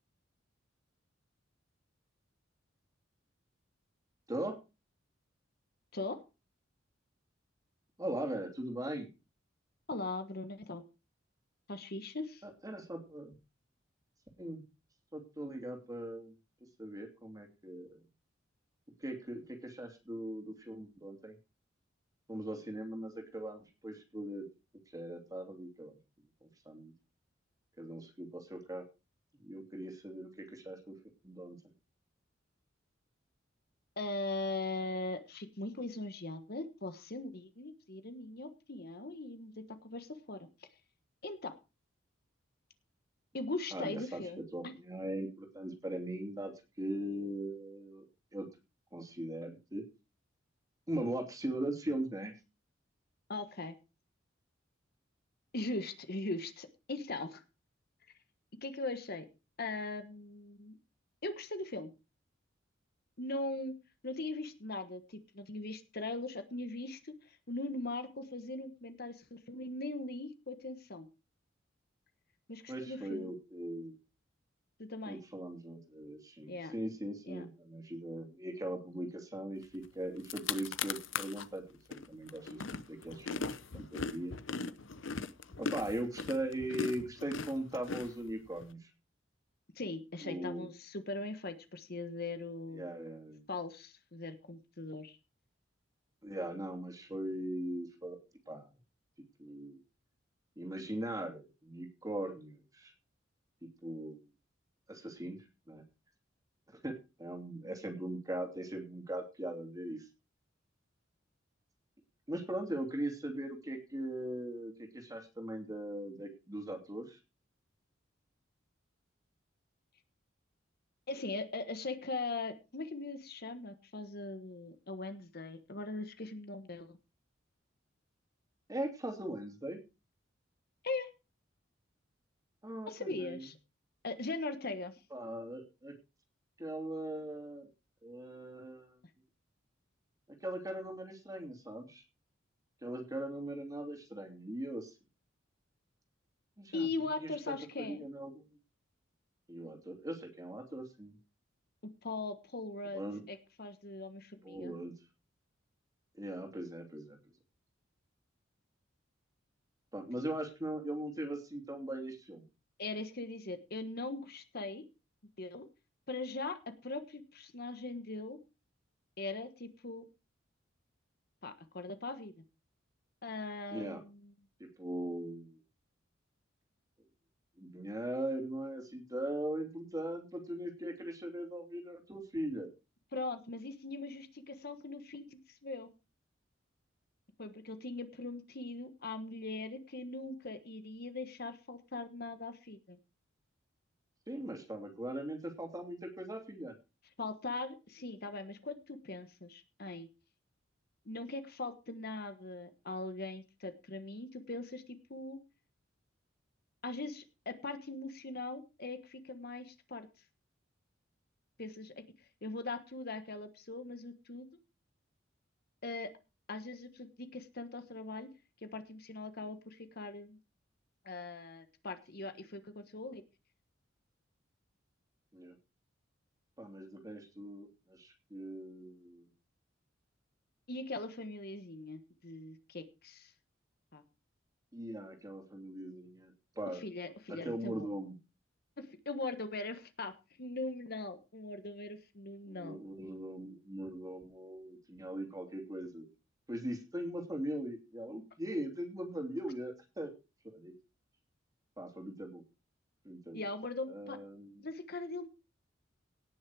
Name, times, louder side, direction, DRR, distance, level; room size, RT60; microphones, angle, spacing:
voice 1, 8.0-9.1 12.4-13.3 14.4-14.6 15.1-16.3 16.8-18.0 19.0-21.3 22.3-24.4 24.9-26.0 26.4-26.9 27.8-28.8 29.4-30.9 31.2-31.6 43.7-44.2 44.5-48.0 48.3-48.5 48.9-49.8 50.9-52.3 72.7-74.0 75.1-84.3 85.6-88.9 90.2-90.7 92.7-93.4 96.2-98.2 98.5-98.7 99.4-99.8 100.6-102.9 103.6-104.3 104.9-105.4 105.7-105.8 106.7-110.0 112.3-117.2 128.7-129.8 132.6-133.4 135.1-135.9 136.6-137.7 138.0-139.0 140.4-142.0 142.8-144.9 146.6-146.9 147.2-147.5 147.9-148.4 149.5-151.1 152.9-153.2 154.4-154.9 156.2-157.2 159.9-162.4 173.7-174.0 174.6-175.6 177.6-182.7 194.3-196.7 225.3-225.5 226.6-229.3 234.7-236.8 237.4-238.2 242.5-246.1 246.5-250.1 250.4-250.7 251.8-252.4 253.0-253.4 253.9-254.6, right 1 dB, 20° right, 5 dB, 2.8 m, -40 dB
voice 2, 9.9-10.8 11.7-12.4 34.0-39.5 39.8-40.5 41.2-41.6 43.3-44.7 53.3-53.8 55.5-57.4 58.6-59.2 59.6-60.8 61.2-61.9 63.2-63.7 64.0-71.1 72.5-73.3 74.8-75.2 76.5-76.7 77.2-77.5 89.8-92.9 93.5-95.2 121.1-127.0 130.8-131.1 132.9-133.5 134.0-134.9 146.7-148.0 152.0-153.0 153.3-154.7 162.8-164.8 165.4-165.7 166.1-168.4 169.2-170.0 171.4-172.3 173.2-174.3 183.1-185.9 187.4-193.0 197.2-200.1 201.0-204.8 205.1-205.4 206.8-210.1 211.6-212.0 212.4-214.5 215.8-216.1 216.5-218.3 218.6-220.4 221.0-223.2 230.7-233.3 233.9-234.0 236.7-237.9 238.8-240.1 240.4-242.8 253.3-254.2 254.6-255.3, left 2 dB, 55° left, 9 dB, 1.4 m, -40 dB
sound 1, 79.8-79.9 80.2-81.5 81.9-88.7, left 5 dB, 75° left, 0.9 m, -39 dB
18.0 x 6.5 x 4.7 m, 0.29 s
head